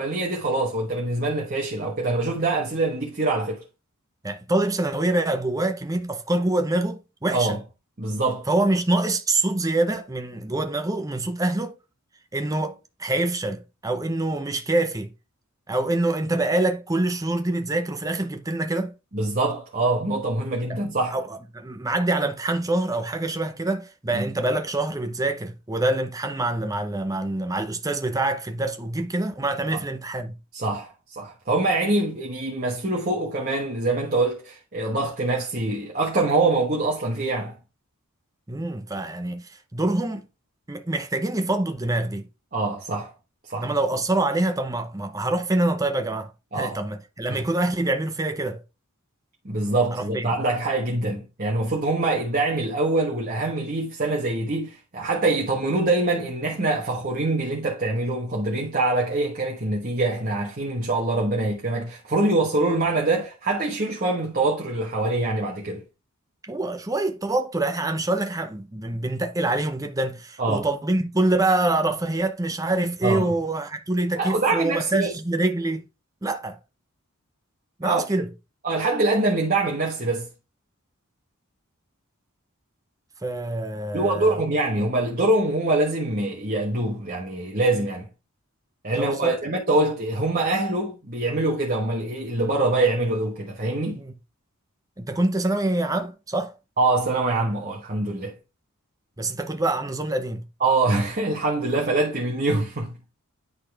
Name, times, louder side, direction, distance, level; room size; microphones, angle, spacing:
voice 1, 0.0-3.6 7.3-7.6 8.0-8.5 19.1-21.2 24.1-24.3 29.7-29.8 30.5-30.9 31.2-37.6 42.5-43.1 43.5-43.7 46.5-46.8 47.3-47.4 49.4-65.8 70.4-70.7 73.0-73.3 74.2-75.1 77.8-78.0 78.6-80.3 83.9-88.1 88.8-94.0 96.8-98.4 100.6-102.9, right 2 dB, 40° right, 1.3 m, -24 dB
voice 2, 4.2-7.6 8.5-11.8 12.3-15.1 15.7-18.9 20.7-20.8 21.1-30.3 38.5-40.2 40.7-42.3 43.6-48.6 49.9-50.3 66.4-75.8 76.2-76.6 77.8-78.3 83.2-84.4 88.9-89.3 93.9-94.1 95.0-96.5 99.2-100.4, right 2 dB, 15° right, 0.7 m, -25 dB
9.9 x 4.2 x 3.4 m
head